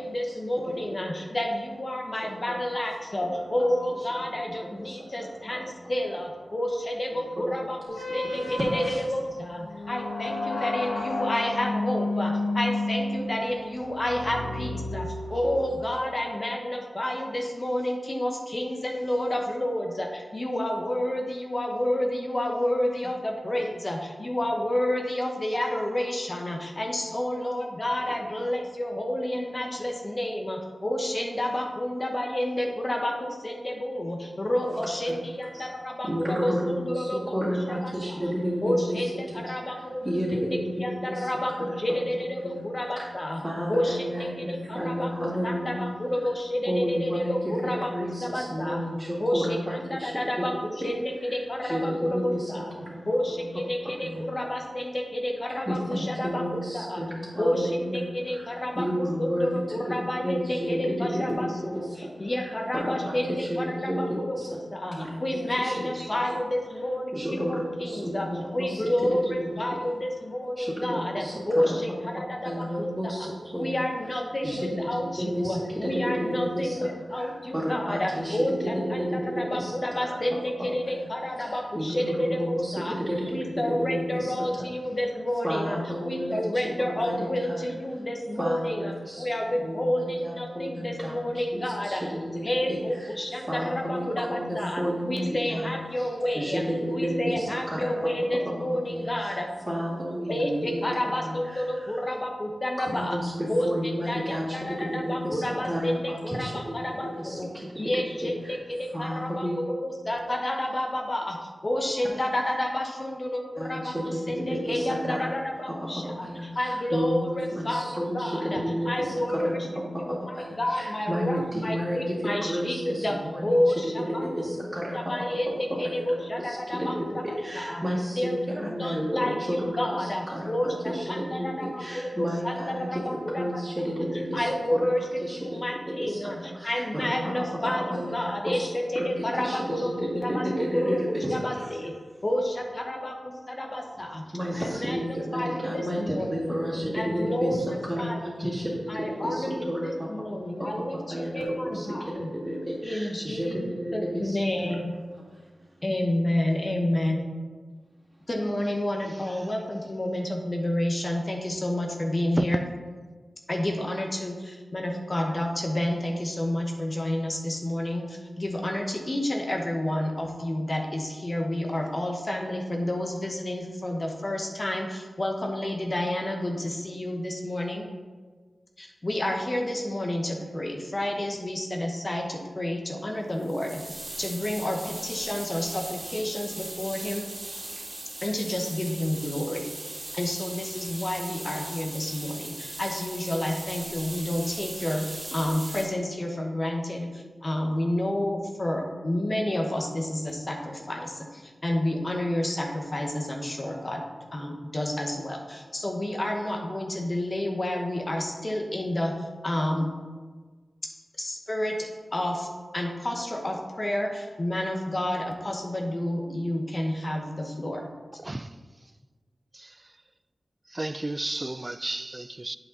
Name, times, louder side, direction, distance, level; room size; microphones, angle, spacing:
voice 1, 0.0-37.9 38.6-40.4 40.7-43.4 43.7-48.8 49.2-51.0 51.3-52.7 53.1-57.0 57.4-58.9 59.2-61.9 62.2-64.4 64.7-82.9 83.3-88.9 89.2-92.0 92.4-99.5 100.3-103.2 103.5-107.5 107.8-119.7 120.0-123.2 123.4-124.3 124.7-125.5 125.8-127.8 128.2-133.6 134.3-141.9 142.2-144.3 144.5-146.4 146.9-148.3 148.9-152.3 152.8-154.9 155.8-157.3 158.3-162.6 163.5-177.8 178.8-187.2 188.2-189.6 190.1-204.0 204.3-209.9 211.2-217.9, left 1 dB, 40° left, 1.1 m, -30 dB
voice 2, 0.7-1.1 2.5-2.6 3.2-3.7 4.9-5.0 5.5-5.7 7.1-8.0 8.4-8.6 8.8-9.0 11.5-11.6 23.5-23.6 34.7-35.2 35.5-35.7 36.0-39.0 39.3-41.3 41.6-41.8 42.2-42.6 43.4-45.9 46.7-50.4 51.3-51.4 51.6-52.5 52.8-53.0 53.3-53.4 54.0-54.2 55.7-58.5 58.7-59.5 59.9-62.1 62.4-62.5 62.8-64.5 64.9-66.2 67.1-68.8 69.3-69.5 70.6-71.7 72.4-73.8 74.4-76.9 77.2-80.2 80.9-81.1 81.4-83.4 83.7-84.3 85.4-87.6 88.4-93.1 93.5-95.7 96.0-96.1 96.3-97.9 98.4-98.6 98.9-99.4 99.7-101.9 102.8-106.7 107.0-107.9 108.2-108.6 108.9-109.6 113.6-115.3 115.9-119.1 119.4-122.2 122.5-125.0 125.5-133.0 133.3-134.9 135.2-135.6 136.0-137.3 137.9-138.7 138.9-141.8 144.3-150.1 150.6-150.7 151.1-154.7, equal, 15° right, 2.2 m, -32 dB
sound 1, 7.9-15.7, left 2 dB, 70° left, 1.9 m, -31 dB
sound 2, 183.4-195.8, right 2 dB, 50° right, 2.2 m, -39 dB
voice 3, 220.7-222.6, right 2 dB, 30° right, 0.3 m, -32 dB
8.1 x 5.8 x 3.9 m
cardioid pair, 55°, 0 cm